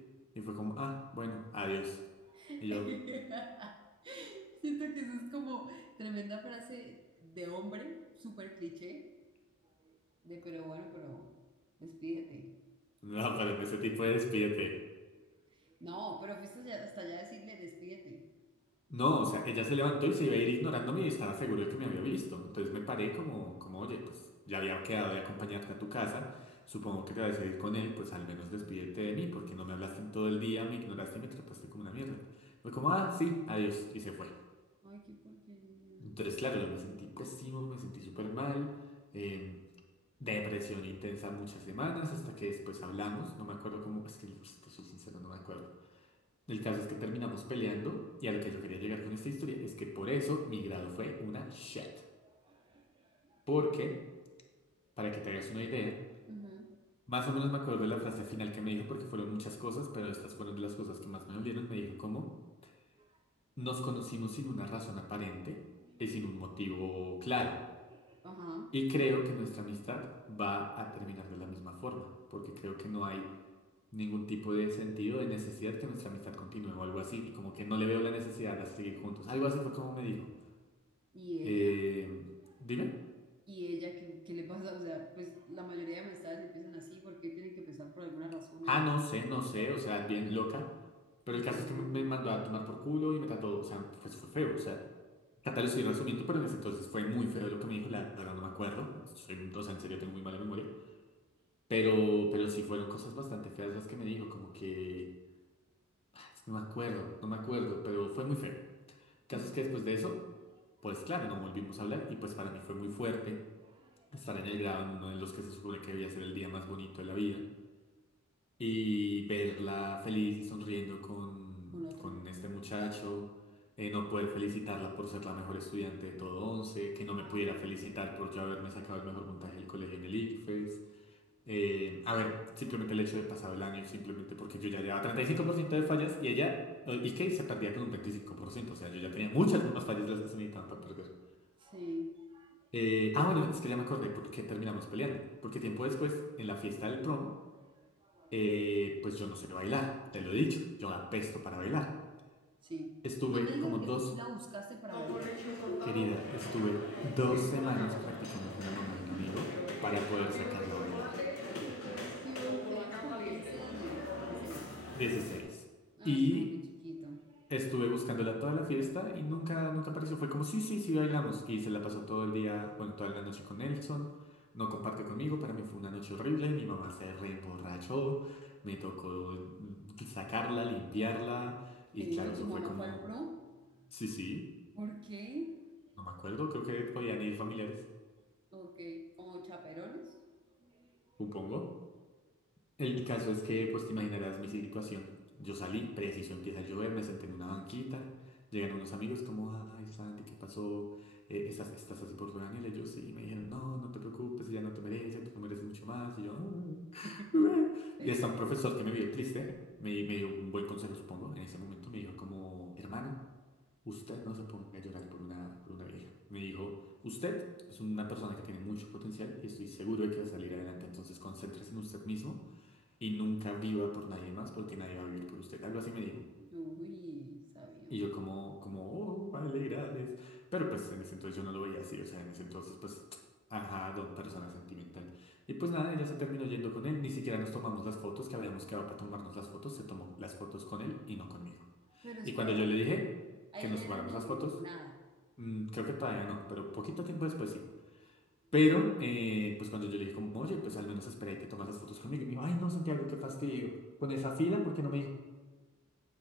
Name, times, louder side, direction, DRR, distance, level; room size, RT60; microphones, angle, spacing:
voice 1, 0.4-2.0 2.6-2.8 13.0-14.8 18.9-24.2 24.5-31.3 31.6-32.2 32.6-34.3 36.0-38.7 39.1-39.6 40.2-45.6 46.5-51.9 53.5-54.0 55.0-56.0 57.1-62.3 63.6-65.6 66.0-67.6 68.7-73.3 73.9-80.3 81.4-82.3 82.6-82.9 88.7-90.7 91.3-94.8 95.4-98.9 99.2-100.7 101.7-105.1 106.1-108.5 109.3-110.2 110.8-113.4 114.1-117.4 118.6-121.7 122.0-123.3 123.8-130.7 131.5-136.6 136.9-141.1 142.7-147.3 148.3-151.9 153.0-154.0 155.8-159.5 159.8-161.2 164.9-165.6 166.0-166.5 167.5-174.1 174.5-181.6 181.9-183.0 183.9-184.4 186.0-187.8 191.2-191.7 192.8-195.1 195.4-198.1 198.5-209.5 209.8-213.2 213.9-216.0 216.3-216.7 217.0-217.4 217.7-222.4 223.0-226.2 227.9-233.0 233.5-241.5 242.2-243.0 243.6-244.5 245.4-247.6 248.5-253.7 254.0-255.1, left 1 dB, 25° left, 4 dB, 0.9 m, -37 dB
voice 2, 2.3-9.1 9.8-10.0 10.2-11.3 11.8-12.5 15.5-18.3 34.8-36.1 51.4-51.5 52.2-53.4 56.3-56.8 63.0-63.2 65.5-66.0 67.9-68.7 72.3-72.4 81.1-81.7 82.4-82.7 83.5-88.8 89.3-89.8 91.3-92.2 109.3-109.7 112.5-113.2 113.6-114.3 121.7-122.6 127.2-128.0 141.6-142.6 147.5-148.4 152.6-153.0 153.3-155.4 158.7-161.2 161.6-164.8 166.0-167.5 182.0-183.9 184.8-185.7 188.5-190.2 190.6-191.2 195.5-195.6 207.0-207.5 208.0-208.4 226.4-228.0 241.9-242.7 243.5-245.0 251.9-252.1, right 1 dB, 20° right, 5 dB, 0.5 m, -45 dB
sound 1, 154.9-165.4, left 1 dB, 70° left, 1.4 m, -41 dB
8.8 x 5.8 x 4.7 m, 1.3 s
head